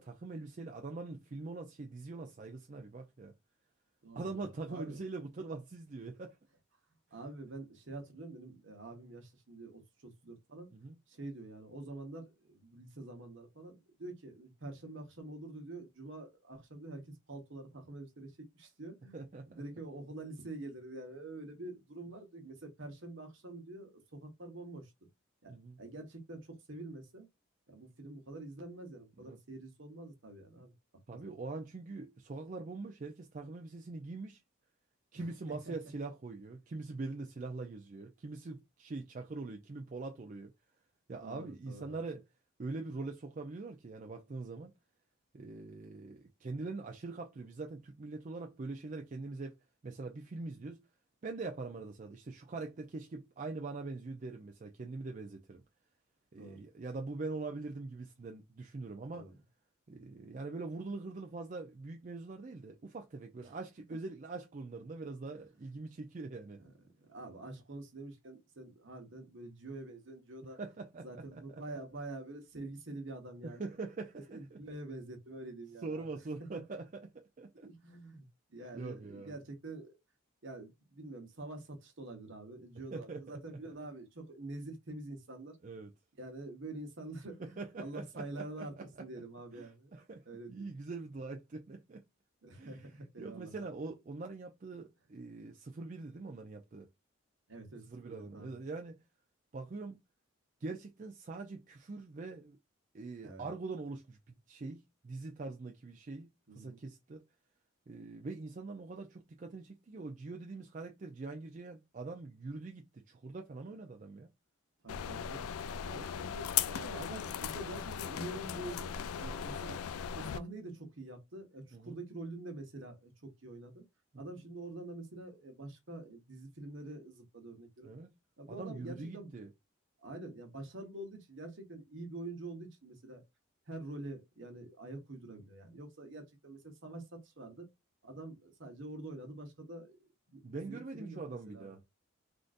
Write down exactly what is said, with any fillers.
takım elbiseyle adamların filmi ona şey dizi ona saygısına bir bak ya. Doğru. Adamlar takım abi, elbiseyle bu tarz izliyor ya. Abi ben şey hatırlıyorum, benim e, abim yaşlı şimdi otuz üç otuz dört falan, hı hı. şey diyor yani o zamanlar lise zamanları falan diyor ki perşembe akşamı olurdu diyor, cuma akşam diyor herkes paltoları takım elbiseleri çekmiş diyor. Direkt okula liseye gelirdi yani, öyle bir durum var diyor. Mesela perşembe akşamı diyor sokaklar bomboştu. Yani, hı hı. yani gerçekten çok sevilmese ya bu film bu kadar izlenmez yani. Bu kadar seyircisi olmazdı tabii yani abi. Tabii o an çünkü sokaklar bomboş. Herkes takım elbisesini giymiş. Kimisi masaya silah koyuyor. Kimisi belinde silahla geziyor. Kimisi şey Çakır oluyor. Kimi Polat oluyor. Ya evet, abi evet. insanları öyle bir role sokabiliyorlar ki yani baktığın zaman e, kendilerini aşırı kaptırıyor. Biz zaten Türk milleti olarak böyle şeylere kendimize hep, mesela bir film izliyoruz. Ben de yaparım arada sırada. İşte şu karakter keşke aynı bana benziyor derim mesela. Kendimi de benzetirim. Evet. Ya da bu ben olabilirdim gibisinden düşünürüm ama evet. e, yani böyle vurdulu kırdılı fazla büyük mevzular değil de ufak tefek böyle aşk, özellikle aşk konularında biraz daha ilgimi çekiyor yani. Abi aşk konusu demişken sen harbiden böyle Gio'ya benziyorsun. Gio da zaten baya baya böyle sevgiseli bir adam yani. Gio'ya benzettim öyle diyeyim yani. Sorma sorma. Yani ya. gerçekten yani bilmiyorum, savaş satış da olabilir abi. Gio'da zaten biliyorsun abi, çok nezih temiz insanlar. Evet. Yani böyle insanları Allah sayılarını artırsın diyelim abi yani. Öyle İyi güzel bir dua ettin. Yok mesela o onların yaptığı e, sıfır birdi değil mi onların yaptığı? Evet, evet sıfır bir adam. Yani bakıyorum gerçekten sadece küfür ve e, evet. argodan oluşmuş bir şey, dizi tarzındaki bir şey, kısa kesitler. Ee, ve insanların o kadar çok dikkatini çekti ki o Gio dediğimiz karakter, Cihangir Ceyhan, adam yürüdü gitti. Çukurda falan oynadı adam ya. Sahneyi de çok iyi yaptı. E, Çukur'daki rolünü de mesela çok iyi oynadı. Adam şimdi oradan da mesela başka dizi filmleri zıpladı örnek veriyorum. Evet. Ya adam, adam yürüdü gitti. Aynen. Ya başarılı olduğu için, gerçekten iyi bir oyuncu olduğu için mesela her role yani ayak uydurabiliyor yani. Yoksa gerçekten mesela savaş satış vardı. Adam sadece orada oynadı. Başka da ben görmedim hiç o adamı bir daha.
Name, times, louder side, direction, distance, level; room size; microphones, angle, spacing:
voice 1, 0.0-3.3 4.1-6.4 10.7-11.0 19.1-19.6 25.5-25.8 29.2-29.4 31.1-34.4 35.1-40.5 41.1-42.2 42.6-44.7 45.3-49.5 49.8-50.8 51.2-55.6 56.3-59.3 59.9-66.6 70.5-71.4 73.4-74.6 75.8-77.7 78.7-79.4 82.9-83.6 85.6-85.9 87.4-88.9 89.5-92.0 92.6-92.9 93.2-96.9 97.9-99.0 99.5-100.0 100.6-102.6 102.9-107.2 107.9-114.3 121.7-122.0 127.8-128.1 128.5-129.5 140.4-141.8, right 3 dB, 35° right, 0.4 m, -43 dB
voice 2, 4.0-5.0 7.1-10.7 11.1-24.9 25.4-27.3 27.7-30.7 31.1-31.3 35.1-35.7 41.2-42.0 56.4-56.6 59.1-59.3 63.4-63.5 66.6-70.6 71.0-73.7 74.3-76.6 77.5-80.0 80.4-85.6 86.2-90.7 92.4-93.7 97.5-98.6 103.2-103.5 106.5-106.8 114.8-115.5 115.8-119.8 120.1-123.8 124.2-128.0 128.4-129.4 130.0-133.2 133.7-137.7 138.0-141.8, right 2 dB, 60° right, 1.1 m, -46 dB
sound 1, 114.9-120.4, left 9 dB, 85° left, 0.4 m, -38 dB
3.6 x 2.5 x 2.4 m
head